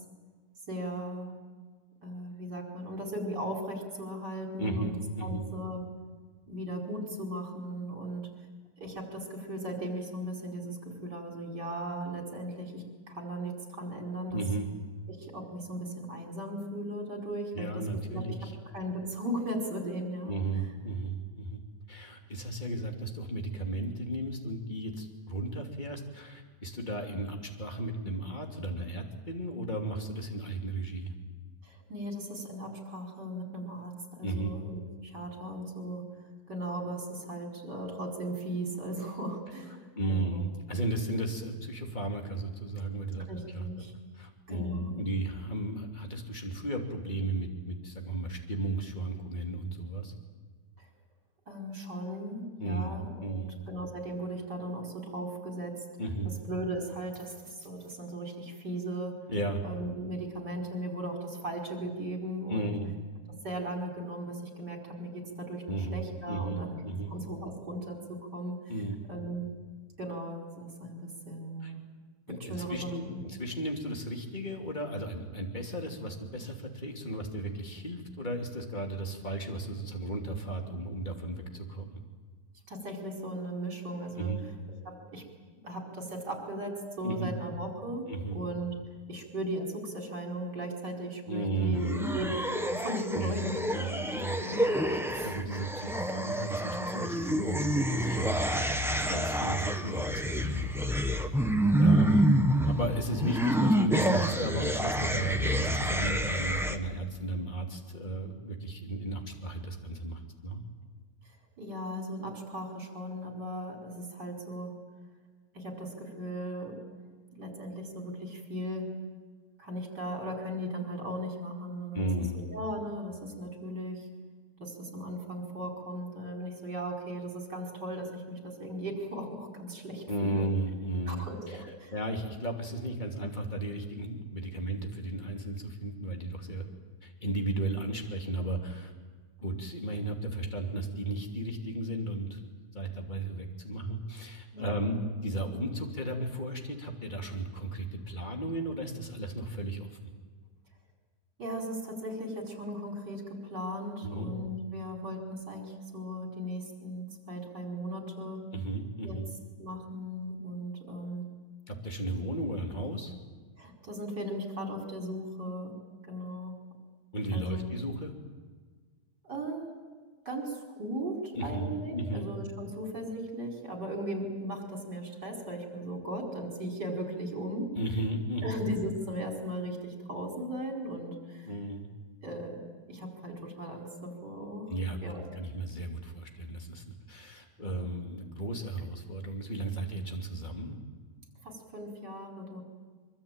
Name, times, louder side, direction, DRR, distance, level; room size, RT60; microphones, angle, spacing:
voice 1, 0.7-1.4 2.0-5.0 5.2-5.8 6.5-8.3 8.8-14.4 15.1-17.7 18.1-18.4 18.7-20.4 31.6-36.1 36.5-40.5 43.2-43.9 44.5-45.0 50.8-50.9 51.5-55.9 56.2-59.2 59.6-62.7 63.4-66.8 67.1-68.6 69.1-69.5 70.0-71.8 72.5-73.2 82.7-84.3 84.9-85.2 85.6-88.7 89.1-92.3 92.7-93.6 94.1-95.4 101.8-102.3 111.6-114.7 115.5-116.8 117.3-118.9 119.6-122.1 122.3-124.1 124.6-130.5 131.1-132.0 144.5-144.9 151.4-158.4 159.0-159.2 159.6-161.3 163.6-165.7 166.0-166.5 167.3-167.7 169.2-169.7 170.3-177.7 178.4-181.5 182.2-182.6 182.9-184.7 185.0-185.3 191.4-192.6, right 1 dB, 75° right, 1 dB, 5.4 m, -37 dB
voice 2, 4.6-5.4 14.3-14.7 17.5-18.5 20.2-21.6 21.9-31.1 34.2-34.6 39.9-43.3 43.5-43.7 44.1-50.1 52.6-53.6 56.0-56.3 59.3-59.6 62.5-62.9 65.7-67.1 68.7-69.0 71.6-71.7 72.3-82.0 84.2-84.4 87.0-87.3 88.1-88.4 91.3-92.2 93.1-93.5 93.7-94.4 94.9-98.6 98.9-100.7 101.8-102.2 102.6-110.6 121.9-122.4 130.1-131.6 131.9-136.6 137.0-138.9 139.4-142.4 142.7-149.9 154.0-154.3 158.5-159.3 161.7-163.1 167.1-168.1 171.3-172.3 177.7-178.6 181.5-181.9 184.7-190.8, right 2 dB, 25° left, 2 dB, 3.0 m, -34 dB
sound 1, 91.7-106.8, right 1 dB, ahead, 1.2 m, -28 dB
24.5 x 23.5 x 9.0 m, 1.4 s
omnidirectional pair, 1.8 m